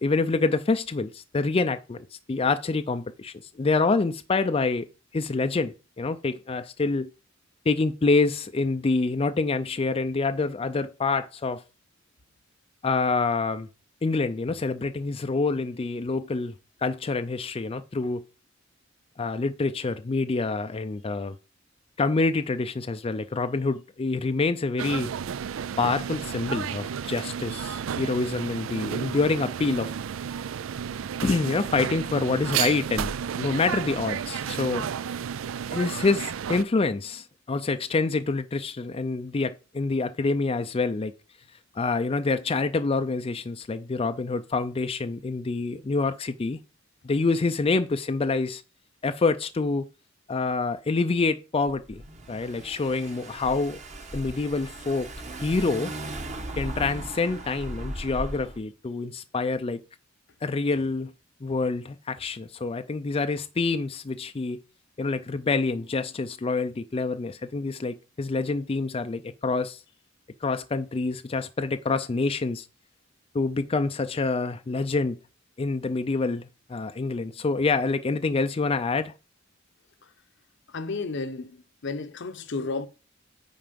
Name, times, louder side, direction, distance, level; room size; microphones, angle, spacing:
voice 1, 0.0-4.9 5.1-7.1 7.7-11.6 12.8-13.7 14.0-16.6 16.8-18.2 19.2-21.4 22.0-25.1 25.8-30.0 31.2-34.9 35.7-41.1 41.8-46.6 47.0-48.6 49.0-49.9 50.3-52.0 52.3-53.8 54.1-55.1 55.4-55.9 56.6-59.8 60.4-61.1 61.4-64.6 65.0-69.8 70.4-72.7 73.3-75.2 75.6-79.1, left 3 dB, 30° left, 0.4 m, -26 dB
sound 1, 24.8-36.6, right 8 dB, 80° right, 0.4 m, -32 dB
Car / Engine, 51.7-58.6, right 1 dB, 35° right, 1.3 m, -37 dB
voice 2, 80.7-82.9, left 3 dB, 65° left, 0.8 m, -32 dB
9.0 x 4.8 x 5.2 m
head